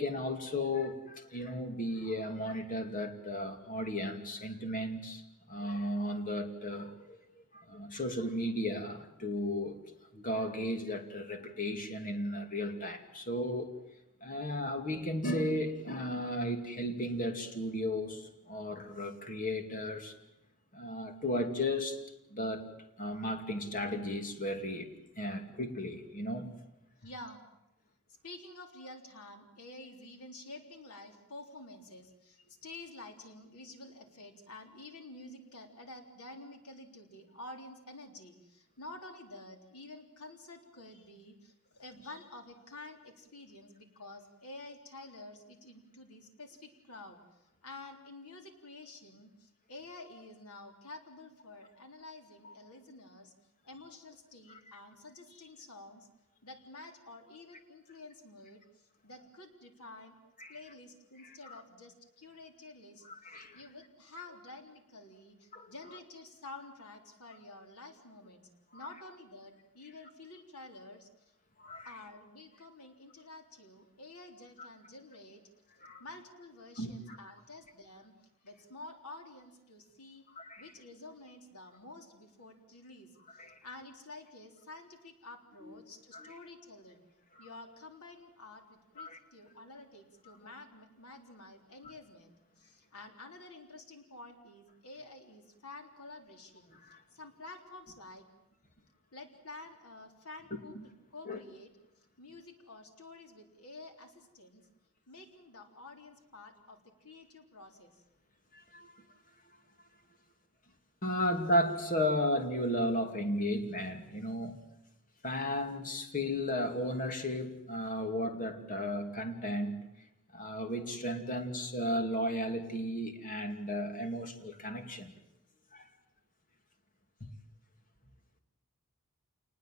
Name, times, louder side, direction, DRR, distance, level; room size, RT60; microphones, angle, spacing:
voice 1, 0.0-5.2 5.5-7.2 7.5-9.8 10.1-13.7 14.2-20.1 20.7-22.0 22.3-22.7 23.0-24.9 25.2-26.5 52.4-52.5 54.5-54.6 60.4-60.6 61.2-61.6 63.0-63.6 65.5-65.7 68.7-68.9 71.6-71.9 74.6-74.7 75.8-76.0 76.8-77.2 80.4-80.7 83.4-83.6 85.6-85.7 86.1-86.3 87.3-87.5 89.0-89.2 96.7-97.0 100.7-100.8 101.3-101.4 108.5-108.9 111.0-114.6 115.2-119.8 120.3-125.1 125.7-125.9 127.2-127.3, left 1 dB, 40° left, 6 dB, 2.5 m, -35 dB
voice 2, 27.0-27.4 28.2-47.2 47.6-53.3 53.6-56.1 56.4-60.2 60.5-71.1 71.8-75.4 76.0-78.1 78.4-80.2 80.6-87.0 87.4-96.7 97.1-98.2 99.1-100.8 101.1-101.7 102.2-104.7 105.1-108.0, left 2 dB, 90° left, 4 dB, 3.7 m, -50 dB
27.5 x 20.0 x 7.7 m, 0.90 s
head